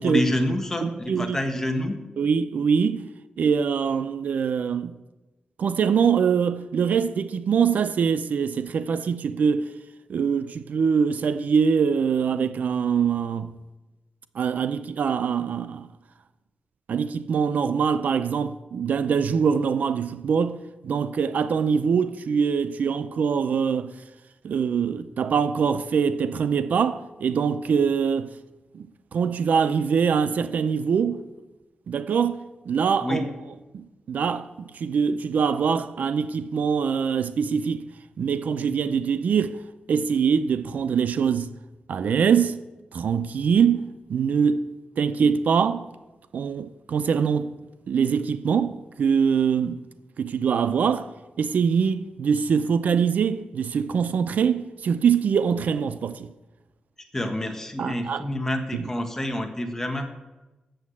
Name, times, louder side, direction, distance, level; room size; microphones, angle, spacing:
voice 1, 0.0-2.0 33.0-33.3 57.1-60.1, left 1 dB, 15° left, 1.4 m, -27 dB
voice 2, 0.8-1.4 2.2-3.1 3.4-5.0 5.6-9.7 10.1-13.5 14.3-15.9 16.9-23.9 24.4-28.3 28.7-31.2 31.9-32.4 32.7-33.2 33.7-34.5 34.7-37.8 38.2-39.6 39.9-41.5 41.9-42.6 42.9-43.8 44.1-44.6 45.0-45.8 46.3-47.5 47.9-49.8 50.2-51.1 51.4-56.3 57.8-58.2, right 6 dB, 75° right, 0.5 m, -23 dB
7.9 x 7.2 x 8.3 m
cardioid pair, 90°, 3 cm